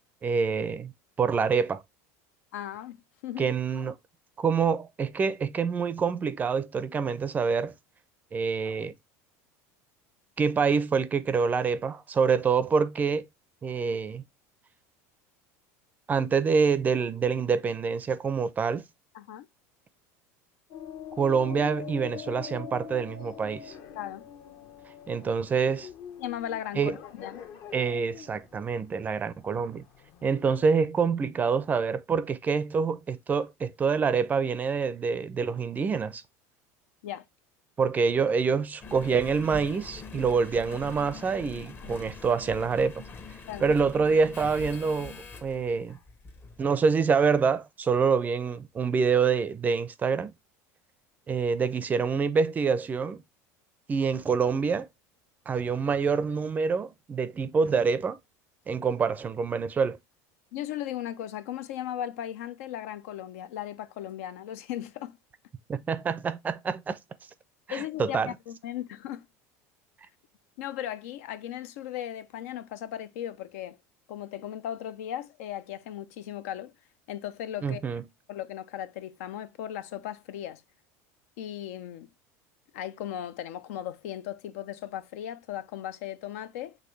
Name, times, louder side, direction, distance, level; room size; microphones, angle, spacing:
voice 1, 0.2-0.9 1.2-1.8 3.4-4.0 4.4-7.7 8.3-9.0 10.4-13.2 13.6-14.2 16.1-18.8 21.2-23.7 25.1-25.9 26.8-26.9 27.7-29.8 30.2-36.2 37.8-43.0 43.6-45.2 45.4-46.0 46.6-50.3 51.3-53.2 53.9-54.9 55.5-58.2 58.7-60.0 65.7-67.0 67.7-68.3 77.6-78.0, right 5 dB, 20° right, 0.4 m, -26 dB
voice 2, 2.5-3.0 3.2-3.5 19.1-19.5 24.0-24.2 26.2-27.4 37.0-37.2 43.5-43.7 60.5-65.2 67.7-69.3 70.6-73.8 74.1-76.7 77.1-77.8 78.3-80.6 81.4-82.1 82.7-86.8, left 11 dB, 80° left, 0.6 m, -37 dB
sound 1, 20.7-30.8, left 7 dB, 55° left, 0.9 m, -44 dB
Engine, 38.8-46.7 47.3-47.4, left 4 dB, 25° left, 0.7 m, -43 dB
6.4 x 2.6 x 3.2 m
supercardioid pair, 130°, 8 cm